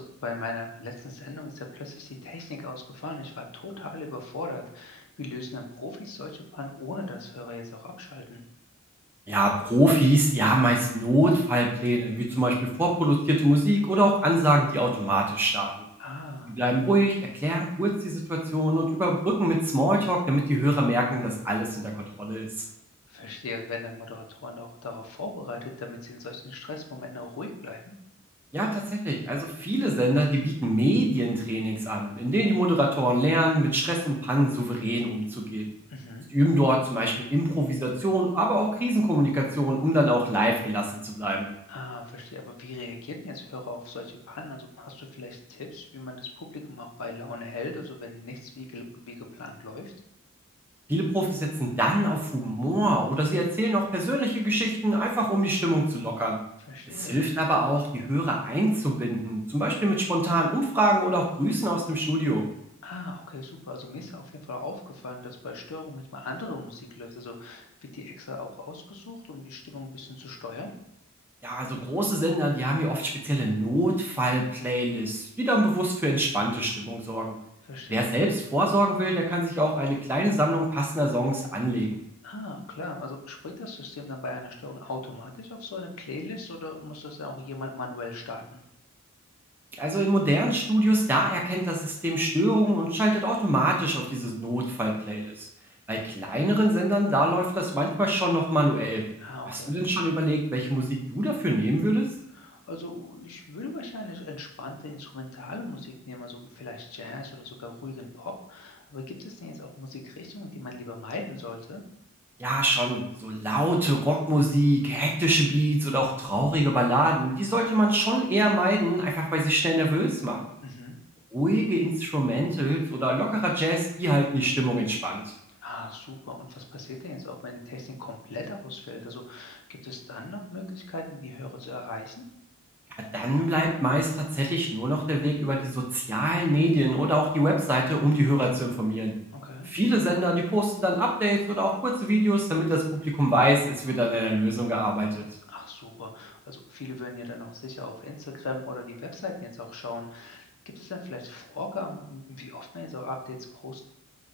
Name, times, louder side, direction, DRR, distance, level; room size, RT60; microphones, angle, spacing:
voice 1, 0.0-8.4 16.0-16.6 22.6-22.7 23.1-27.9 35.9-36.3 41.7-49.9 56.6-57.2 62.8-67.7 67.9-70.7 77.6-78.1 82.2-88.6 99.2-99.8 102.3-111.8 120.6-121.0 125.6-132.2 139.3-139.7 145.4-153.8, left 2 dB, 75° left, 3 dB, 0.5 m, -39 dB
voice 2, 9.3-15.7 16.6-22.5 28.5-35.7 36.3-41.5 50.9-56.4 57.0-62.4 71.4-77.3 77.9-82.0 89.8-95.5 95.9-99.0 99.7-102.1 112.4-120.4 121.3-125.2 133.1-139.1 139.7-145.3, right 1 dB, 10° right, -1 dB, 0.5 m, -24 dB
4.7 x 2.2 x 2.5 m, 0.81 s
head